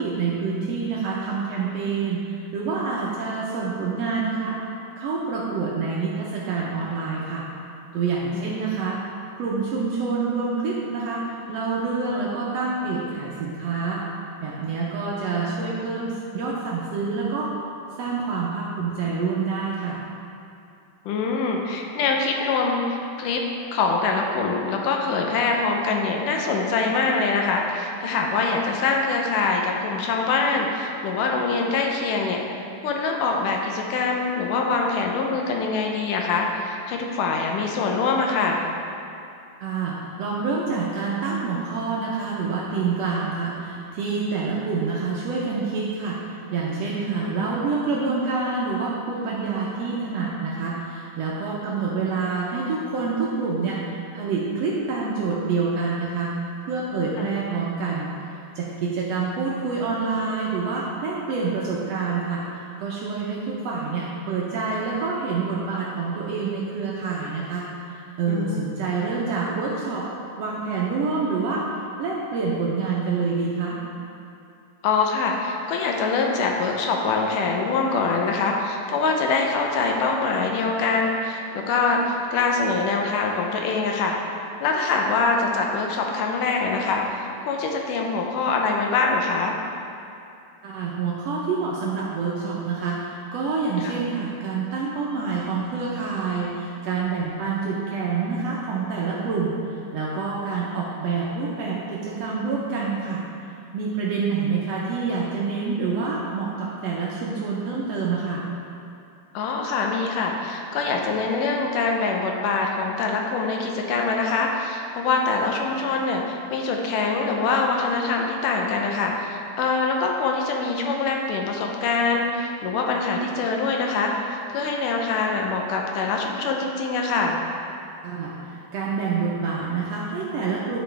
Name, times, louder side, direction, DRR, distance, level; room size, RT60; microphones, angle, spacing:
voice 1, 0.0-4.6 5.0-7.5 7.9-9.0 9.4-11.2 11.5-14.0 14.4-17.5 18.0-20.0 39.6-56.3 56.6-67.6 67.9-70.1 70.4-73.8 90.6-103.2 103.7-108.4 128.0-130.8, right 4 dB, 75° right, -5 dB, 1.5 m, -27 dB
voice 2, 8.3-8.7 21.1-23.4 23.7-38.7 47.2-47.5 57.2-57.3 68.3-68.7 74.8-84.2 84.6-89.5 93.8-94.0 109.3-127.4, left 4 dB, 80° left, 1 dB, 2.3 m, -24 dB
12.0 x 5.1 x 3.4 m, 2.6 s
omnidirectional pair, 3.7 m